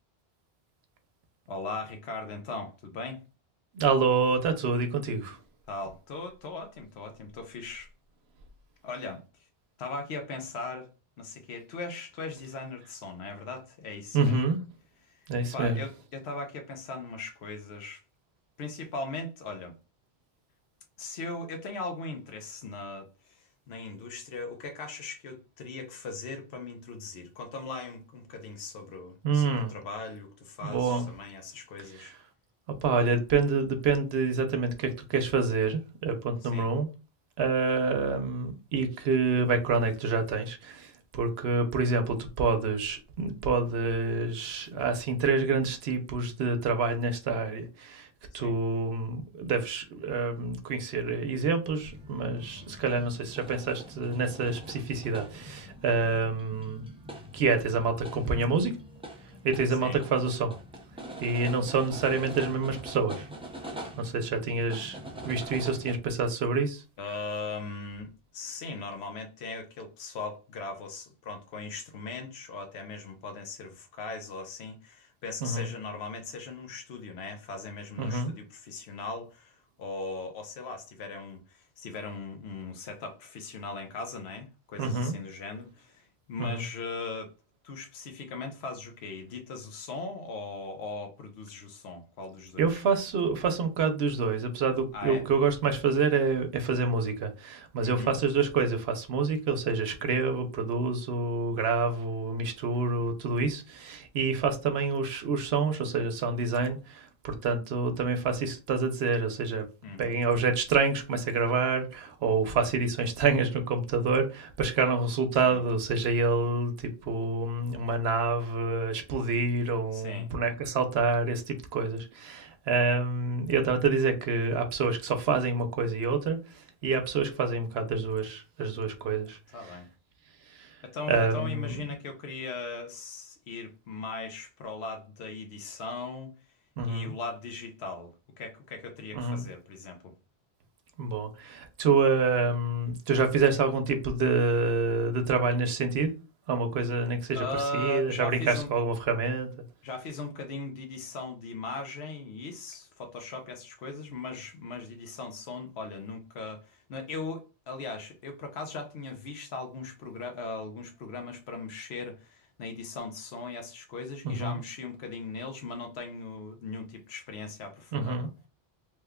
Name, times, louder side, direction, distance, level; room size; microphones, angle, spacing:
voice 1, 1.5-3.2 5.7-7.9 8.8-9.2 9.8-10.9 11.2-14.4 15.5-18.0 18.6-19.8 21.0-32.1 36.4-36.7 48.4-48.6 59.8-60.0 67.0-87.3 87.6-92.8 94.9-95.2 97.8-98.2 109.8-110.2 115.4-115.6 119.9-120.3 129.5-129.9 130.8-136.3 136.9-140.1 147.3-148.7 149.8-168.3, left 3 dB, 80° left, 0.9 m, -39 dB
voice 2, 3.7-5.4 14.1-14.6 15.3-15.8 29.2-29.8 30.6-31.1 32.0-32.1 32.8-36.9 37.4-48.1 48.3-56.9 57.3-58.7 59.4-60.6 61.2-63.3 64.0-65.0 65.2-66.8 75.4-75.7 78.0-78.3 84.8-85.1 86.4-86.6 92.6-109.6 110.0-129.7 130.5-130.7 131.1-131.8 136.8-137.1 139.1-139.5 141.0-146.1 146.5-147.4 147.7-149.5 164.2-164.6 167.9-168.3, right 4 dB, 75° right, 0.9 m, -27 dB
sound 1, 51.8-66.0, right 1 dB, 5° right, 0.5 m, -43 dB
3.2 x 2.2 x 3.5 m
omnidirectional pair, 1.1 m